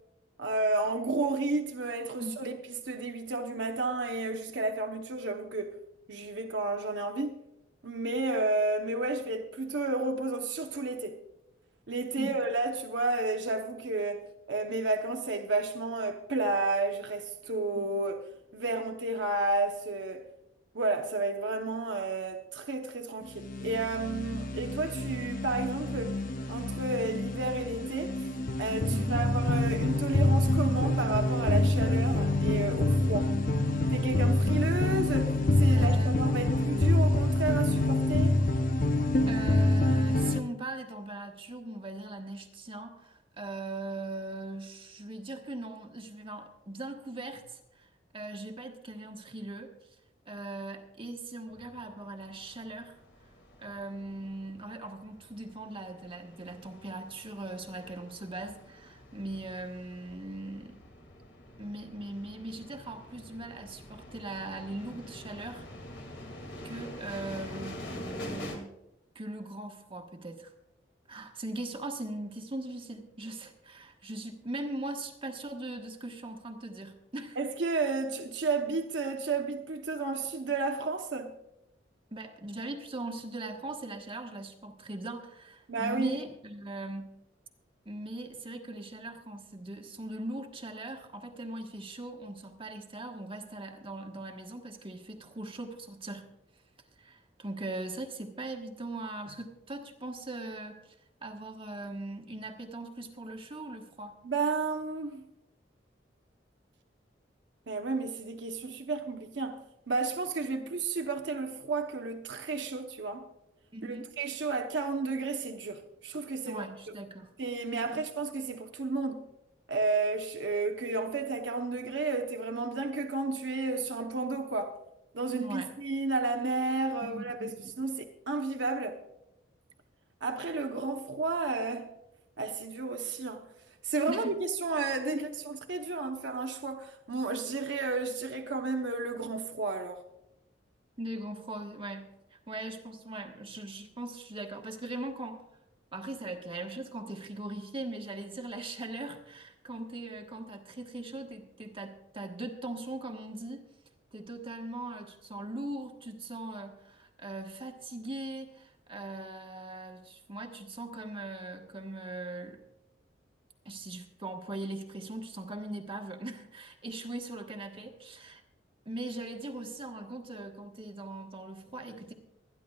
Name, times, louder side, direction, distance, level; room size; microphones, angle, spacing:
voice 1, 0.4-2.6 2.9-5.8 6.1-7.4 7.8-11.2 11.9-18.2 18.5-20.3 20.7-26.2 26.5-28.2 28.6-33.3 33.9-38.4 77.4-81.4 85.7-86.2 104.2-105.2 107.7-113.2 113.8-116.6 117.4-119.2 119.7-124.7 125.1-127.5 127.8-129.0 130.2-131.9 132.4-133.4 133.8-135.2 135.7-140.0, right 3 dB, 75° right, 0.9 m, -32 dB
sound 1, 23.2-40.4, left 2 dB, 50° left, 0.7 m, -27 dB
voice 2, 28.9-29.2 33.5-33.7 35.7-36.3 39.2-49.7 50.3-53.0 53.6-60.8 61.6-65.7 66.6-68.8 69.1-70.5 71.1-77.4 82.1-87.2 87.8-96.3 97.0-100.9 101.2-104.2 113.7-114.1 116.4-117.3 117.7-118.0 125.4-125.7 127.0-127.7 134.1-134.3 135.1-135.2 141.0-145.4 145.9-153.6 154.1-162.6 163.6-168.4 168.8-172.1, right 2 dB, 30° right, 1.3 m, -40 dB
sound 2, 51.5-68.6, left 1 dB, 75° left, 2.5 m, -46 dB
24.5 x 10.5 x 2.4 m
head